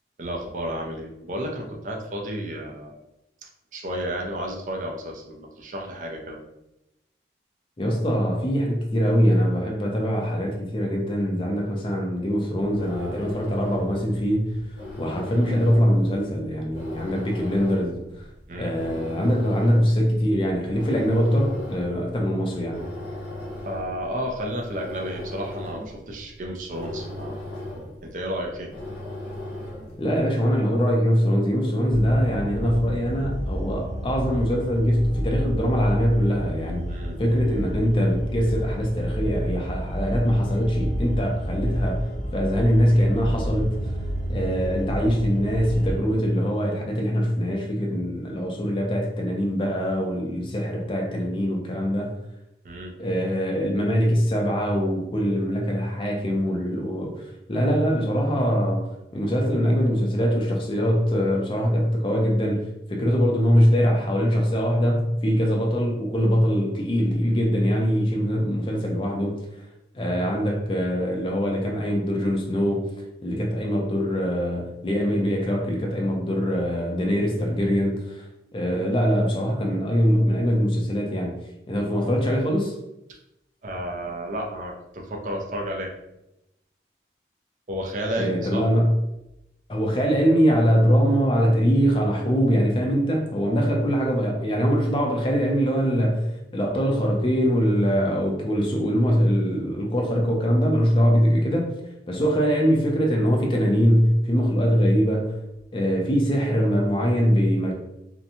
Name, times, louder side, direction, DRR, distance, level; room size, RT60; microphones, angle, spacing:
voice 1, 0.2-3.0 3.7-6.4 18.5-18.7 23.6-27.5 28.0-28.7 36.9-37.2 52.6-52.9 83.6-85.9 87.7-88.6 104.7-104.9, equal, 45° right, 0 dB, 0.4 m, -32 dB
voice 2, 7.8-14.5 15.0-18.0 18.6-22.8 30.0-36.9 37.2-42.0 42.3-43.7 44.3-52.1 53.0-58.8 59.1-62.6 62.9-69.4 69.9-72.9 73.2-78.2 78.5-81.3 81.7-82.7 88.2-88.9 89.7-96.2 96.5-101.7 102.1-105.3 105.7-107.7, equal, 30° left, 0 dB, 0.4 m, -22 dB
sound 1, 12.6-30.1, left 1 dB, 65° left, 1.0 m, -38 dB
sound 2, 31.9-46.0, equal, 30° right, 0.8 m, -30 dB
2.7 x 2.2 x 2.6 m, 0.88 s
head